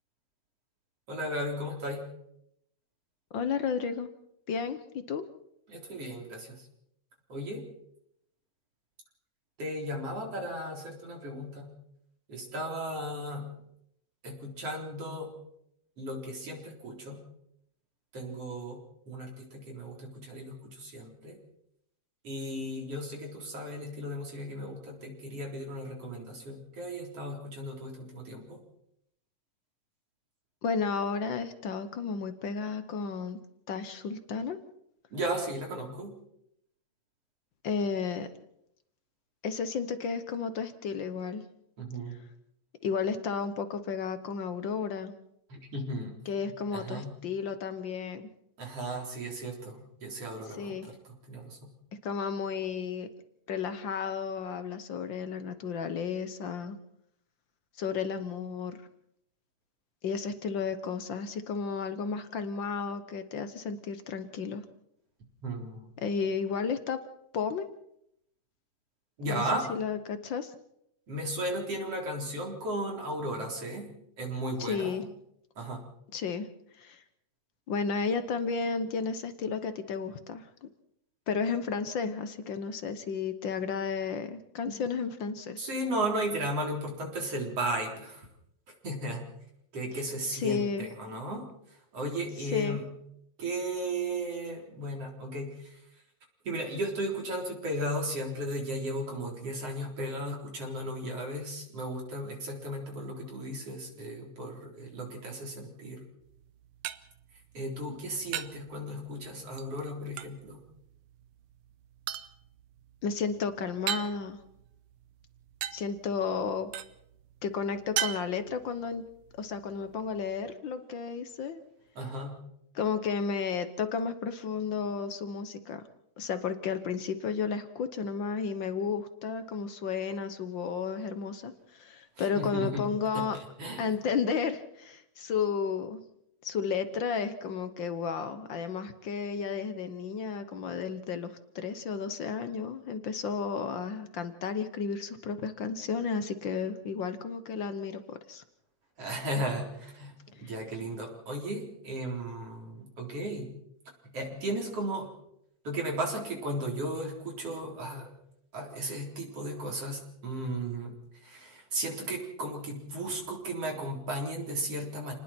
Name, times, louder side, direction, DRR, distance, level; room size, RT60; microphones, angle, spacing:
voice 1, 1.1-2.0 5.7-6.6 7.3-7.6 9.6-11.7 12.3-13.5 14.2-15.3 16.0-17.2 18.1-21.4 22.2-28.6 35.1-36.2 41.8-42.1 45.5-46.2 46.7-47.2 48.6-50.9 51.3-51.7 65.4-65.9 69.2-69.7 71.1-75.1 75.6-75.8 84.6-84.8 85.6-88.3 88.8-89.2 89.7-91.5 91.9-92.9 93.4-95.8 96.4-106.0 107.5-110.6 122.0-122.4 132.2-132.9 133.1-133.3 133.6-133.9 149.0-153.5 154.1-155.1 155.6-158.1 158.5-161.0 161.2-165.1, right 1 dB, 50° right, 0 dB, 4.9 m, -35 dB
voice 2, 3.3-4.1 4.5-5.2 30.6-33.4 33.7-34.6 37.6-38.3 39.4-41.4 42.8-45.1 46.3-48.3 50.6-50.9 52.0-53.1 53.5-56.8 57.8-58.8 60.0-64.6 66.0-67.0 67.3-67.7 69.2-69.4 69.7-70.5 74.6-75.1 76.1-76.5 76.8-77.0 77.7-80.7 81.3-85.7 90.3-90.9 92.4-92.8 113.0-114.4 115.7-116.7 117.4-119.1 119.4-121.6 122.7-125.9 126.2-133.4 133.8-136.0 136.4-148.4 150.4-150.5, left 5 dB, 70° left, 10 dB, 1.1 m, -33 dB
Wine Glasses on contact (Clink), 106.2-120.6, right 11 dB, 80° right, 2.4 m, -41 dB
29.5 x 20.0 x 4.4 m, 0.77 s
omnidirectional pair, 3.6 m